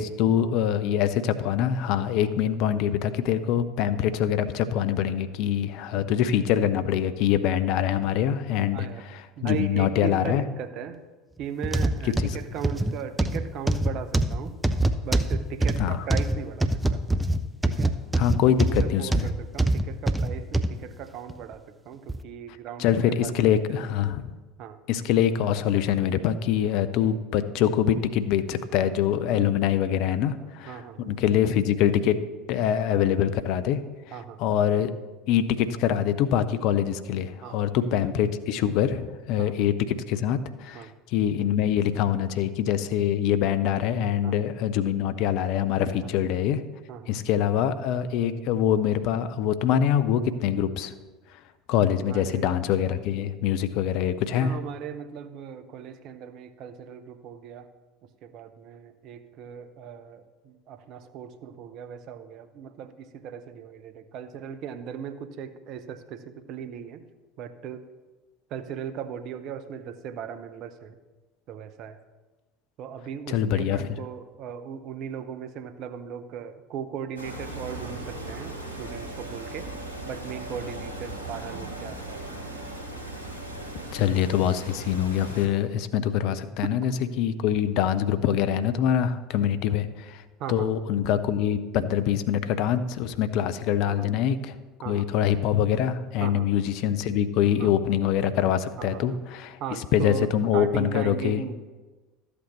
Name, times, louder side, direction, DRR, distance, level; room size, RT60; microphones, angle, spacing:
voice 1, 0.0-8.9 9.1-10.4 12.2-12.4 15.8-16.0 18.2-19.3 22.8-24.3 24.9-32.2 32.5-33.8 34.4-34.9 35.3-46.6 47.1-50.9 51.7-54.5 73.3-73.8 83.9-90.2 90.5-94.5 94.9-99.6 99.9-101.4, left 9 dB, 55° left, 12 dB, 0.5 m, -24 dB
voice 2, 8.7-9.0 9.4-11.0 11.4-14.6 15.0-17.0 17.6-18.0 18.7-23.3 23.7-23.9 24.6-24.8 30.1-31.1 32.9-33.0 34.1-34.4 37.4-37.7 39.4-39.6 40.7-40.9 44.2-44.3 46.0-46.1 46.9-47.1 52.0-52.5 54.4-57.7 58.0-67.0 67.4-67.8 68.5-71.0 71.5-72.0 72.8-79.7 80.0-82.5 90.4-90.7 93.9-94.1 94.8-95.1 96.2-96.5 97.6-97.7 98.8-99.2 99.6-101.5, right 8 dB, 50° right, 11 dB, 0.7 m, -38 dB
sound 1, 11.6-20.8 21.3-21.4 22.1-22.2, right 1 dB, 10° right, 0.6 m, -24 dB
sound 2, 77.2-85.5, right 2 dB, 85° right, 1.1 m, -38 dB
13.0 x 8.1 x 3.1 m, 1.2 s
figure-of-eight pair, 70°, 0 cm